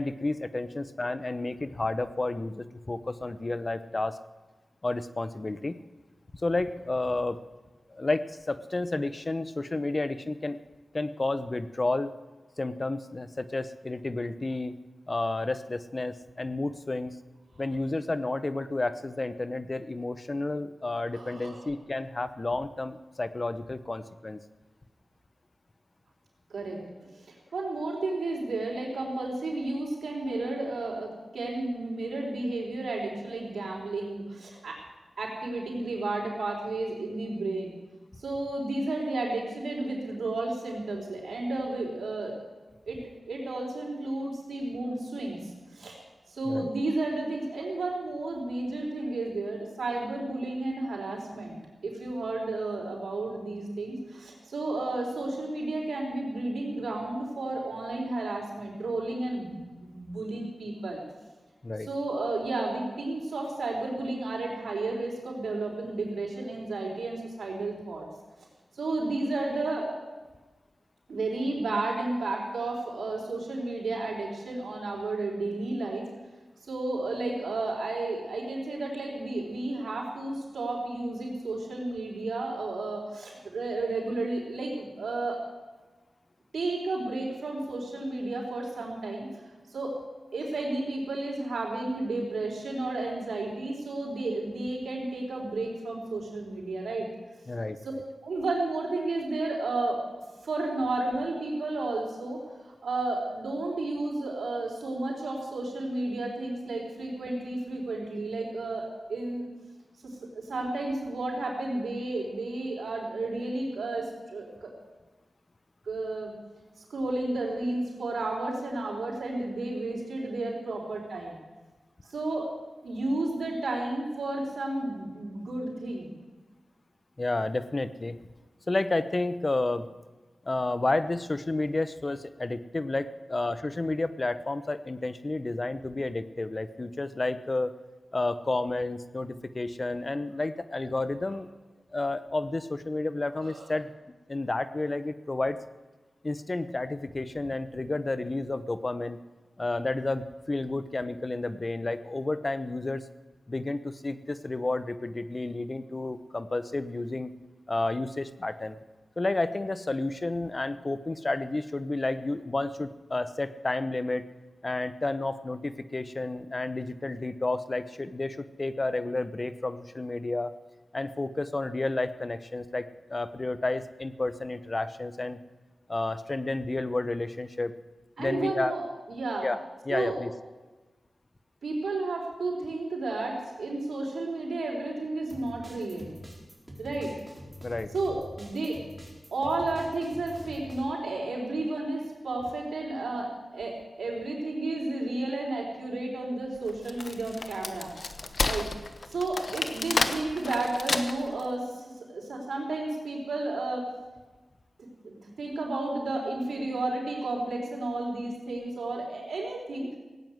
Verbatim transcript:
decrease attention span and make it harder for users to focus on real life tasks or responsibility. So like uh, like substance addiction, social media addiction can can cause withdrawal symptoms such as irritability, uh, restlessness, and mood swings. When users are not able to access the internet, their emotional uh, dependency can have long-term psychological consequence. Correct. One more thing is there, like compulsive use can mirror uh, can mirror behavior addiction, like gambling, a- activating reward pathways in the brain. So these are the addiction and withdrawal symptoms, like- and uh, we- uh, it it also includes the mood swings. So Right. these are the things, and one more major thing is there, cyberbullying and harassment. If you heard uh, about these things, so uh, social media can be breeding ground for online harassment, trolling, and bullying people. Right. So uh, yeah, victims of cyberbullying are at higher risk of developing depression, anxiety, and suicidal thoughts. So these are the very bad impact of uh, social media addiction on our daily life. So uh, like uh, i i can say that like we we have to stop using social media uh, uh, re- regularly, like uh, take a break from social media for some time. So if any people is having depression or anxiety, so they they can take a break from social media, right? Right. So Right. and one more thing is there, uh, for normal people also, uh, don't use uh, so much of social media things like frequently frequently like uh, in so, sometimes what happen, they they are really uh, st- uh, scrolling the reels for hours and hours, and they wasted their proper time. So use the time for some good thing. Yeah, definitely. So, like, I think uh, uh, why this social media is so addictive. Like, uh, social media platforms are intentionally designed to be addictive. Like features like uh, uh, comments, notification, and like the algorithm uh, of this social media platform is set in that way. Like, it provides instant gratification and trigger the release of dopamine, uh, that is a feel good chemical in the brain. Like over time users begin to seek this reward repeatedly, leading to compulsive using uh, usage pattern. So like I think the solution and coping strategies should be like you one should uh, set time limit and turn off notification and digital detox. Like should they should take a regular break from social media and focus on real life connections, like uh, prioritize in person interactions and uh, strengthen real world relationship. Then And we one have, more, yeah. yeah, yeah, yeah, So please. people have to think that in social media everything is not real, right? Right. So they all our things are fake, not e- everyone is perfect, and uh, e- everything is real and accurate on the social media on camera, right? So if they think that uh, you know uh, s- s- sometimes people uh, th- think about the inferiority complex and all these things or a- anything,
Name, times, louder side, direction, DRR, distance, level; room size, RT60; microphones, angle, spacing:
voice 1, 0.0-4.2 4.8-5.8 6.3-7.4 7.9-10.6 10.9-12.1 12.6-14.7 15.1-17.2 17.6-24.4 46.5-46.7 61.6-61.9 97.5-97.8 127.2-128.2 128.7-129.9 130.5-137.7 138.1-141.5 141.9-143.9 144.3-145.6 146.2-149.2 149.6-153.1 153.5-157.4 157.7-158.8 159.2-164.3 164.6-170.6 170.9-175.4 175.9-177.7 178.2-178.8 179.4-179.6 179.9-180.3 187.6-187.9, left 2 dB, 40° left, 13 dB, 0.9 m, -31 dB
voice 2, 21.1-21.7 26.5-26.8 27.1-34.8 35.2-37.7 38.2-42.4 42.9-46.0 46.3-61.0 61.8-68.1 68.7-69.9 71.1-76.1 76.6-85.4 86.5-89.4 89.7-90.0 90.3-97.1 98.2-100.0 100.4-102.4 102.8-109.5 110.0-114.7 115.8-116.3 116.8-121.4 122.1-122.5 122.8-126.1 143.4-143.7 178.2-179.5 179.9-180.2 181.6-186.1 186.8-187.1 187.9-188.8 189.3-197.9 198.5-198.7 199.1-203.9 205.0-210.0, right 2 dB, 85° right, -2 dB, 4.2 m, -32 dB
sound 1, 185.3-190.8, equal, 20° right, 4.2 m, -45 dB
Wood, 196.7-201.4, left 3 dB, 55° left, 1.1 m, -31 dB
17.5 x 9.1 x 7.9 m, 1.2 s
cardioid pair, 60°, 0 cm